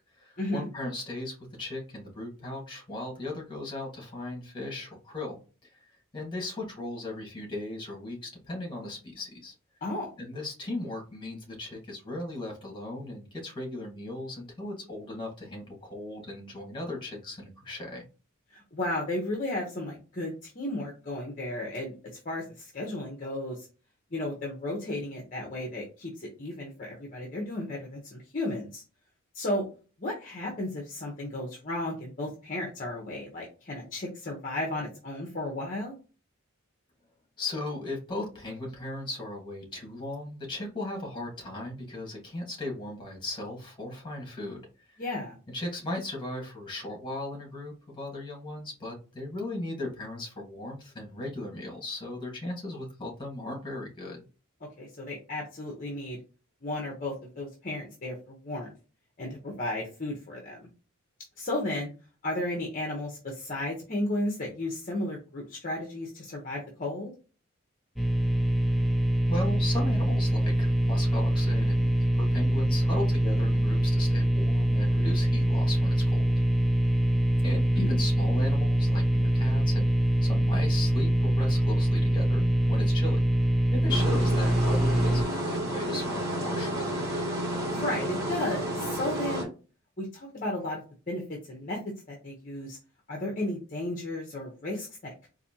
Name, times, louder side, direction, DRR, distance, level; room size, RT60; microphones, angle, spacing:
voice 1, 0.1-9.5 10.2-18.0 37.4-45.0 45.5-54.2 69.3-76.3 77.4-79.9 80.2-83.2 83.7-87.0, left 2 dB, 25° left, 0 dB, 1.5 m, -37 dB
voice 2, 18.5-21.9 22.2-23.7 24.1-28.8 29.3-29.6 30.0-35.9 45.0-45.4 54.8-56.2 56.6-58.7 59.2-60.7 61.4-61.9 62.2-67.1 77.7-77.9 87.7-89.5 90.0-91.8 92.1-92.8 93.1-95.3, left 1 dB, 40° left, 0 dB, 0.8 m, -34 dB
sound 1, 68.0-85.2, right 1 dB, ahead, 0.4 m, -24 dB
sound 2, 83.9-89.4, right 1 dB, 50° right, 1.6 m, -31 dB
4.1 x 2.7 x 2.7 m, 0.34 s
head